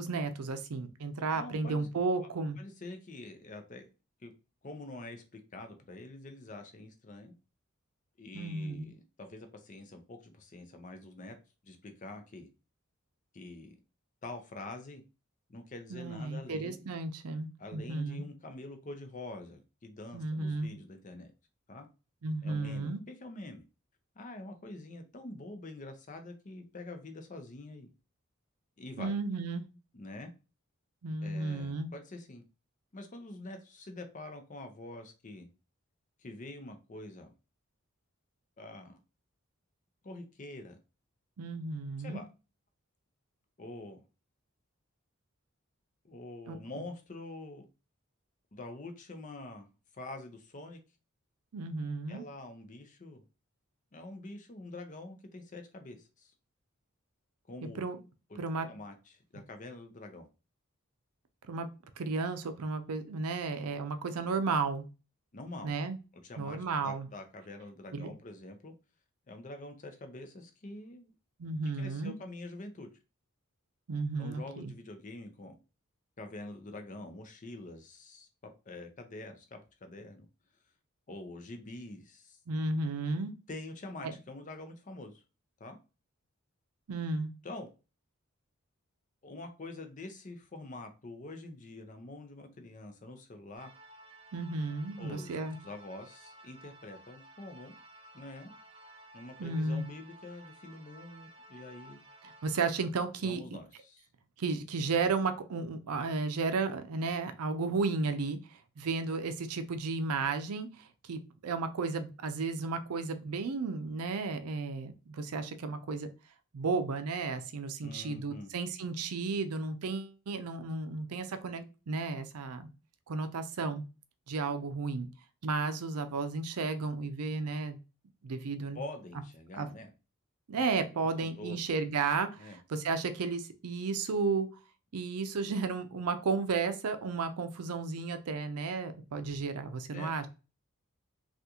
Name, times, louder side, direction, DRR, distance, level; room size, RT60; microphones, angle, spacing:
voice 1, 0.0-2.6 8.3-8.9 15.9-18.2 20.1-20.7 22.2-23.0 29.0-29.6 31.0-31.9 41.4-42.2 46.5-46.6 51.5-52.2 57.8-58.0 58.4-58.7 61.5-61.7 62.0-64.9 65.6-66.0 66.4-67.1 67.9-68.1 71.4-72.2 73.9-74.7 82.5-83.3 84.0-84.2 86.9-87.3 94.3-95.6 99.4-99.8 102.4-103.4 104.4-116.1 116.5-122.7 123.1-123.8 124.3-125.1 125.4-127.8 128.2-128.8 129.6-129.7 130.5-134.5 134.9-140.3, right 4 dB, 90° right, 10 dB, 0.5 m, -33 dB
voice 2, 1.3-1.9 2.2-2.3 2.6-3.9 4.2-4.3 4.6-7.3 8.2-11.4 11.6-12.5 13.3-13.7 14.2-15.0 15.5-16.9 17.6-21.3 21.7-21.9 22.4-23.6 24.2-27.9 28.8-29.2 29.9-30.3 31.2-32.4 32.9-35.5 36.2-37.3 38.6-39.0 40.0-40.8 42.0-42.3 43.6-44.0 46.0-47.6 48.5-50.8 52.1-53.2 53.9-56.3 57.5-57.8 58.3-60.3 65.3-65.7 66.1-68.7 69.3-71.1 71.8-72.9 74.2-75.5 76.2-80.3 81.1-82.4 83.5-85.2 85.6-85.8 87.4-87.7 89.2-93.7 95.0-97.7 98.1-98.5 99.1-102.0 103.2-104.1 117.8-118.5 128.7-129.9 130.6-130.7 131.2-131.6 132.4-132.6 139.9-140.3, left 2 dB, 35° left, 7 dB, 0.5 m, -46 dB
sound 1, 93.5-102.7, right 1 dB, 25° right, 0.4 m, -55 dB
3.5 x 2.4 x 2.8 m, 0.31 s
head